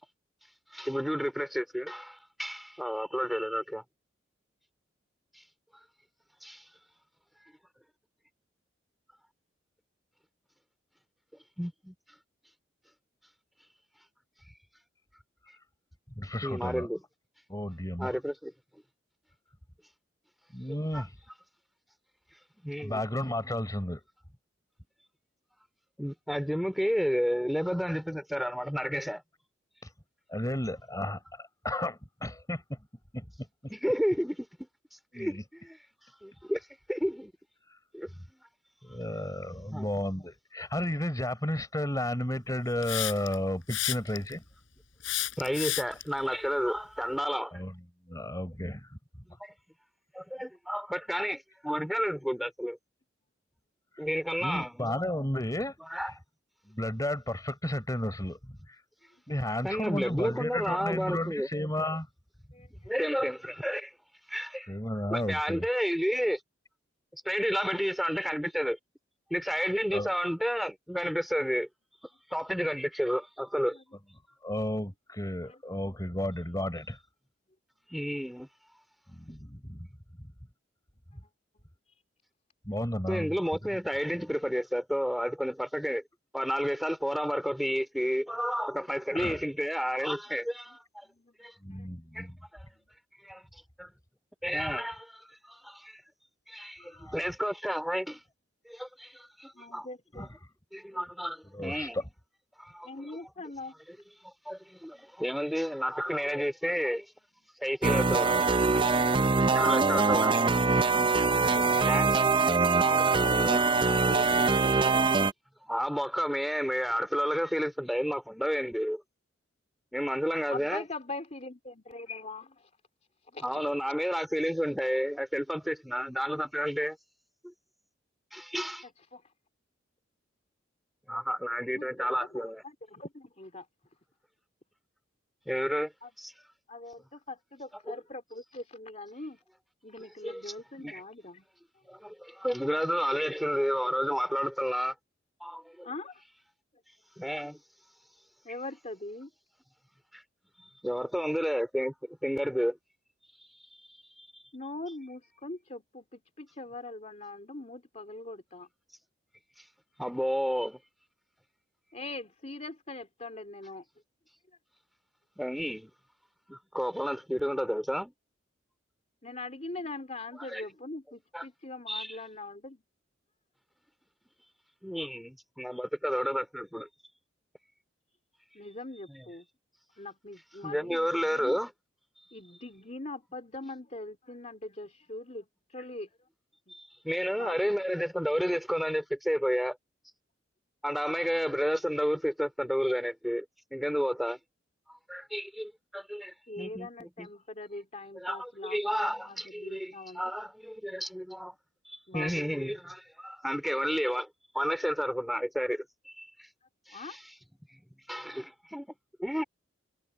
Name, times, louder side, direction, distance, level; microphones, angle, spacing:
voice 1, 0.7-3.8 6.4-6.6 11.6-11.9 16.4-17.0 18.0-18.5 20.7-21.1 22.6-23.0 26.0-29.2 33.7-34.5 35.1-35.8 36.2-37.3 37.9-38.1 39.5-39.9 45.4-47.6 49.4-49.5 50.1-52.8 54.0-54.9 55.8-56.1 59.6-61.5 62.9-63.9 64.3-64.7 65.1-66.4 67.1-68.8 69.3-71.7 72.0-73.8 77.9-78.5 83.1-86.0 86.3-91.1 91.4-91.6 92.1-92.3 92.5-92.7 93.2-93.4 93.8-93.9 94.4-96.0 96.5-98.2 98.7-99.9 100.2-100.3 100.7-102.0 102.6-102.9 104.2-107.1 107.6-108.5 109.5-110.4 111.8-112.1 115.7-119.0 119.9-120.8 123.4-127.0 127.4-127.5 128.3-128.9 131.1-132.6 135.5-135.9 136.2-136.3 140.2-140.4 140.8-141.0 141.9-144.9 145.4-145.9 147.2-147.6 150.1-150.2 150.8-152.8 154.2-154.3 160.0-160.8 165.4-165.9 166.5-168.1 170.5-170.6 171.3-171.4 171.9-172.2 174.8-176.9 179.1-179.2 180.6-181.7 186.7-189.8 190.8-193.5 193.7-194.4 194.9-197.3 198.2-201.5 201.9-204.3 204.5-206.3 206.9-207.1 208.1-208.9 209.2-209.4, equal, ahead, 4.4 m, -31 dB
voice 2, 16.2-16.9 17.5-18.2 20.5-21.1 22.8-24.0 30.3-32.8 33.1-33.3 33.6-33.7 35.1-35.4 38.8-44.4 47.5-47.8 48.1-49.0 54.4-55.7 56.7-58.8 59.3-62.1 64.7-65.7 69.9-70.1 74.4-77.0 79.1-79.9 80.2-80.3 81.1-81.2 82.6-83.3 89.1-89.4 91.6-92.4 97.0-97.1 100.2-100.3 101.5-102.0, left 1 dB, 20° left, 4.3 m, -33 dB
Hiss, 42.8-43.3 43.7-44.3 45.0-46.0, left 14 dB, 80° left, 7.4 m, -31 dB
voice 3, 91.0-91.9 92.7-92.9 99.5-100.3 100.9-101.0 102.8-103.7 104.9-105.1 110.1-110.2 111.4-112.0 112.8-115.1 120.5-122.7 123.3-123.7 128.8-129.3 131.7-133.7 136.0-136.1 136.7-139.4 139.8-141.5 145.8-146.2 148.4-149.3 154.5-158.7 161.9-163.8 169.2-172.8 178.5-179.5 180.0-181.6 182.3-186.1 186.7-186.8 187.3-187.8 196.5-200.2 202.1-202.7 206.9-207.2, left 2 dB, 35° left, 3.3 m, -42 dB
sound 1, 107.8-115.3, right 4 dB, 25° right, 0.7 m, -24 dB
head